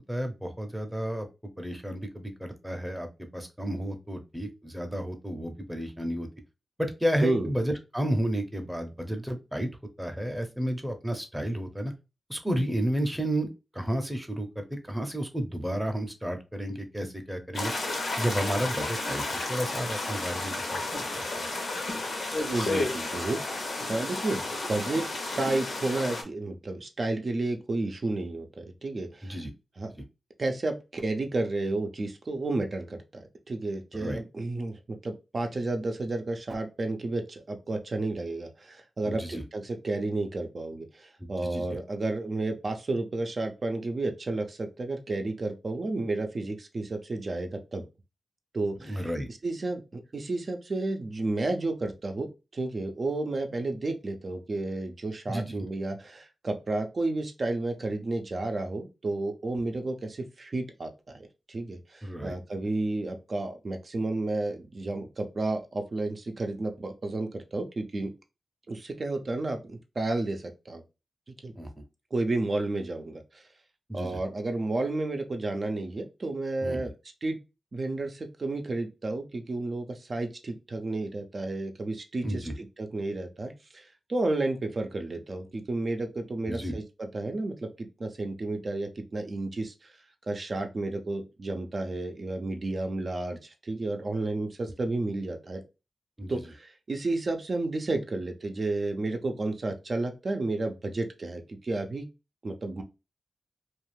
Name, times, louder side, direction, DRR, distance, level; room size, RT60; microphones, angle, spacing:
voice 1, 0.1-1.3 1.6-3.1 3.3-6.3 6.8-9.7 10.0-11.9 12.3-13.5 13.7-17.7 18.2-19.2 19.5-20.8 21.1-21.5 29.2-29.5 33.9-34.2 39.1-39.4 41.2-41.8 48.8-49.3 55.3-55.7 62.0-62.3 71.6-71.8 73.9-74.2 76.6-76.8 82.2-82.5 86.5-86.8 96.2-96.3, equal, 10° right, 5 dB, 0.7 m, -32 dB
voice 2, 7.2-7.5 22.5-25.0 25.4-29.4 29.8-29.9 30.4-47.8 48.5-68.1 68.7-70.8 71.4-71.5 72.1-73.2 73.9-76.9 77.2-77.4 77.7-83.8 84.1-89.7 90.3-95.6 96.3-102.1 102.4-102.8, right 2 dB, 50° right, 4 dB, 0.6 m, -32 dB
sound 1, 17.5-26.2, left 2 dB, 70° left, 0.9 m, -32 dB
2.5 x 2.3 x 3.2 m, 0.28 s
cardioid pair, 55°, 0 cm